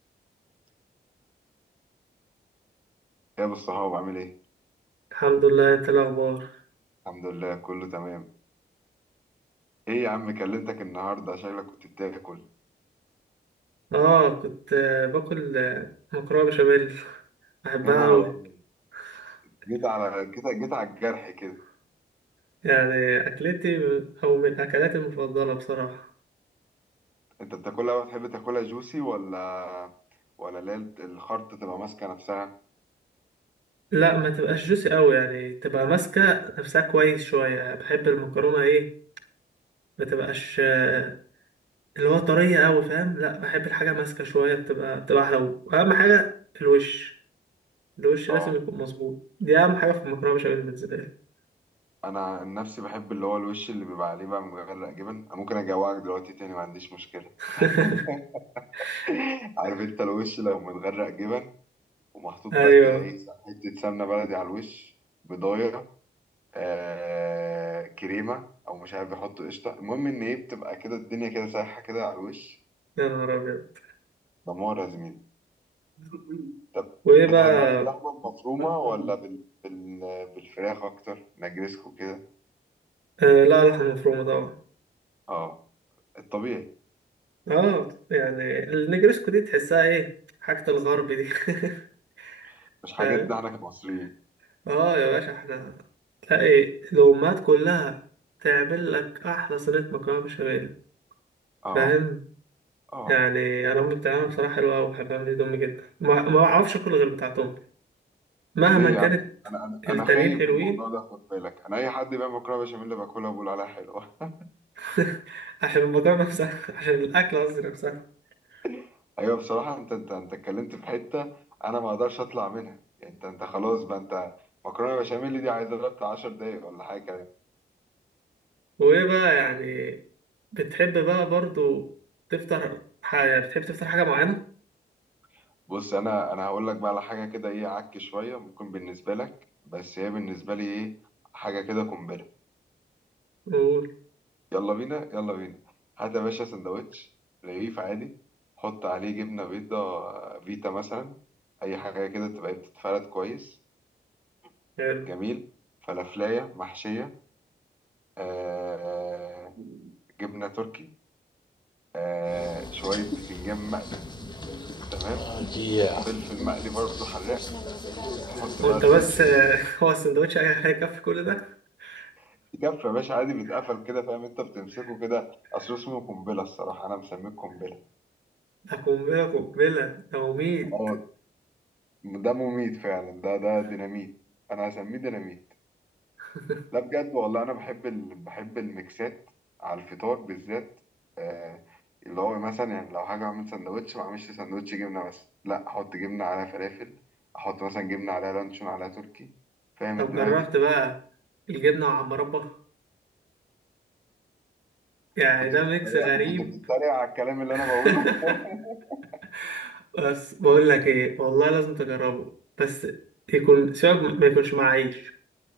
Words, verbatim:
يا ابو الصحاب عامل ايه؟ الحمد لله. انت الاخبار؟ الحمد لله كله تمام. ايه يا عم كلمتك النهارده شكلك كنت بتاكل. اه كنت آه، باكل آه، مكرونه بشاميل. يا بحبها نهار أوي. أبيض. جيت على كده جيت على الجرح كده. يعني أكلتي أو من أكلاتي المفضلة بصراحة. انت بتاكلها بقى، بتحب تاكلها جوسي ولا ولا اللي هي الخرط تبقى ماسكه نفسها؟ لا، ما تبقاش جوسي أوي، يعني تبقى ماسكة نفسها كويس شوية. يعني بحب المكرونة إيه، ما تبقاش آه، اللي هو طرية أوي، فاهم؟ لا، بحب الحاجة ماسكة شوية، بتبقى بتبقى أحلى. وأهم حاجة الوش. الوش لازم اه، يكون مظبوط، دي أهم حاجة في المكرونة بشاميل بالنسبة لي. انا عن نفسي بحب اللي هو الوش اللي بيبقى عليه بقى مغرق جبن. أنا ممكن اجوعك دلوقتي تاني، ما عنديش مشكله. عارف انت الوش لو متغرق جبن ومحطوط بقى كده ايه، أيوه. حته سمنه بلدي على الوش، بضايه، آه كريمه او مش عارف بيحطوا قشطه، المهم ان ايه بتبقى كده الدنيا كده سايحه كده على الوش. يا نهار أبيض. دمار يا زميلي. طب وإيه بتحبها بقى؟ باللحمه المفرومه ولا بال... بال... بالفراخ اكتر، نجرسكو كده؟ آه لا، لحمة مفرومة طبعا. اه، الطبيعي. اه يعني النجرسكو دي تحسها ايه، حاجة الغرب دي. مش حاجتنا فاهم؟ احنا كمصريين. اه يا باشا، احنا تلاقي الأمهات كلها تعمل لك أحلى صينية مكرونة بشاميل. اه فاهم؟ اه. يعني أنا أمي بتعملها بصراحة حلوة أوي، بحبها من إيد أمي جدا. ما ما بعرفش أكل غير بتاعت أمي، مهما ليه يا عم؟ كانت انا انا انا التانيين خايف من الموضوع حلوين. ده، خد بالك انا اي حد بيعمل مكرونه بشاميل اللي باكلها بقول عليها حلوه. عشان المكرونة نفسها، عشان الأكل قصدي نفسها. ايوه بصراحه، انت انت انت اتكلمت في حته انا ما اقدرش اطلع منها. يعني انت انت خلاص بقى، انت مكرونه بشاميل دي عايزه لها بتاع عشر دقايق ولا حاجه. وإيه بقى يعني، بتحب بقى برضو تفطر حاجة؟ بتحب تفطر حاجة معينة؟ بص، انا انا هقول لك بقى على حاجه كده، ايه عك شويه ممكن بالنسبه لك، بس هي بالنسبه لي ايه، حاجه كده قنبله. قول. يلا بينا يلا بينا. هات يا باشا سندوتش رغيف عادي، حط عليه جبنه بيضه فيتا مثلا، اي حاجه كده تبقى بتتفرد كويس. حلو. جميل. فلافلايه محشيه، آه جبنه تركي، آه شويه بتنجان مقلي، تمام، وفلفل مقلي برضه حراق. تحط بقى وانت بس الزيت. هو السندوتش هيكفي كل ده؟ يكفي يا باشا عادي، بيتقفل كده فاهم، انت بتمسكه كده، اصل اسمه قنبله، الصراحه انا مسميه قنبله. ده قنبلة قنبلة، ده مميت. اه، ده مميت فعلا، ده ده ديناميت. انا هسميه ديناميت. لا بجد والله، انا بحب ال... بحب الميكسات على الفطار بالذات. آه اللي هو مثلا يعني لو هاجي اعمل سندوتش، ما اعملش سندوتش جبنه بس، لا احط جبنه عليها فلافل، احط مثلا جبنه عليها لانشون عليها تركي. فاهم طب الدماغ دي؟ جربت بقى الجبنة مع مربى؟ يعني كنت ده ميكس بتتريق كنت غريب. بتتريق على الكلام اللي انا بقوله. بس بقول لك ايه، والله لازم تجربه، بس يكون سيبك، ما يكونش مع عيش.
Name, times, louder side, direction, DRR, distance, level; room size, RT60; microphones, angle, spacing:
voice 1, 3.4-4.3 7.1-8.3 9.9-12.4 17.8-18.5 19.7-21.5 27.4-29.9 30.4-32.5 48.3-48.5 52.0-57.2 57.6-58.2 58.8-61.5 62.1-63.2 63.4-64.9 65.2-65.9 66.5-72.6 74.5-75.2 76.7-76.9 77.2-79.4 79.6-82.2 85.3-85.5 86.1-86.7 92.5-94.1 101.6-101.9 102.9-103.1 108.7-109.1 109.5-114.5 118.6-118.9 119.2-121.3 121.6-124.3 124.6-127.3 135.7-139.3 139.7-140.9 141.3-142.2 144.5-145.6 146.0-147.1 147.4-148.1 148.6-151.1 151.6-153.6 155.1-155.4 155.9-157.1 158.2-159.5 160.2-160.9 161.9-164.0 164.9-165.3 166.0-167.4 168.3-169.0 172.2-172.3 172.6-175.3 175.5-177.8 180.7-181.0 182.0-184.1 184.5-185.4 186.7-189.1 189.6-190.6 191.2-191.8 192.1-196.9 197.3-199.3 199.8-200.5 205.5-205.6 205.8-209.0, right 1 dB, 10° right, 4 dB, 1.9 m, -31 dB
voice 2, 5.1-6.5 13.9-15.9 16.1-17.2 17.6-18.3 18.9-19.4 22.6-26.1 33.9-38.9 40.1-41.1 42.0-46.3 46.5-47.1 48.0-49.1 49.4-51.1 57.4-58.0 58.7-59.1 62.5-63.0 73.0-73.6 76.0-76.5 77.1-77.9 78.6-79.1 83.2-84.5 87.5-90.1 90.4-91.8 92.2-92.5 93.0-93.3 94.7-95.7 96.3-98.0 98.4-100.7 101.7-102.2 103.1-107.5 108.6-109.2 109.9-110.8 114.8-117.9 128.8-129.9 130.5-131.8 132.3-134.4 143.5-143.9 154.8-155.1 159.6-159.8 168.6-171.4 171.8-172.1 178.6-180.7 186.2-186.6 200.0-200.9 201.5-202.5 205.2-206.5 207.5-208.3 209.3-212.2 212.6-212.9 213.3-215.1, right 5 dB, 80° right, 5 dB, 1.9 m, -22 dB
sound 1, 162.3-169.7, left 1 dB, 25° left, 1.4 m, -34 dB
10.0 x 7.9 x 6.7 m, 0.42 s
cardioid pair, 60°, 18 cm